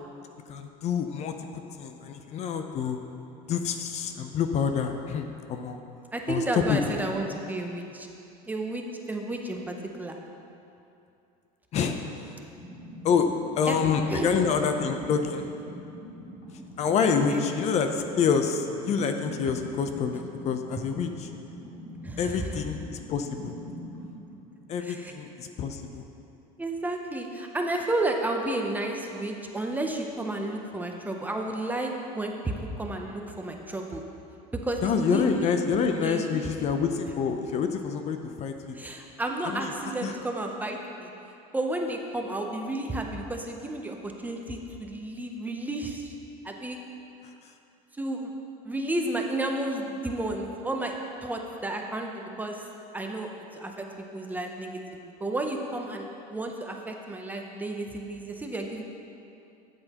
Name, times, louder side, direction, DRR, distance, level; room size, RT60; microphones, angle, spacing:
voice 1, 0.5-3.0 3.5-5.8 6.3-6.9 11.7-12.0 13.0-13.3 13.6-15.5 16.8-21.3 22.2-23.5 24.7-26.0 34.8-38.5 39.4-39.7 40.0-40.1, left 6 dB, 40° left, 6 dB, 0.5 m, -27 dB
voice 2, 6.1-8.1 8.5-10.2 13.7-13.8 14.1-14.3 17.0-17.4 22.0-22.5 24.8-25.1 26.6-34.0 34.5-35.5 36.0-36.4 38.7-41.1 41.5-46.1 46.4-46.8 48.0-48.3 48.6-50.9 51.2-52.6 52.9-53.9 54.1-58.8, right 2 dB, 10° right, 2 dB, 0.5 m, -32 dB
sound 1, 12.6-25.2, left 1 dB, 55° left, 2.0 m, -43 dB
12.0 x 7.9 x 2.9 m, 2.7 s
cardioid pair, 140°, 18 cm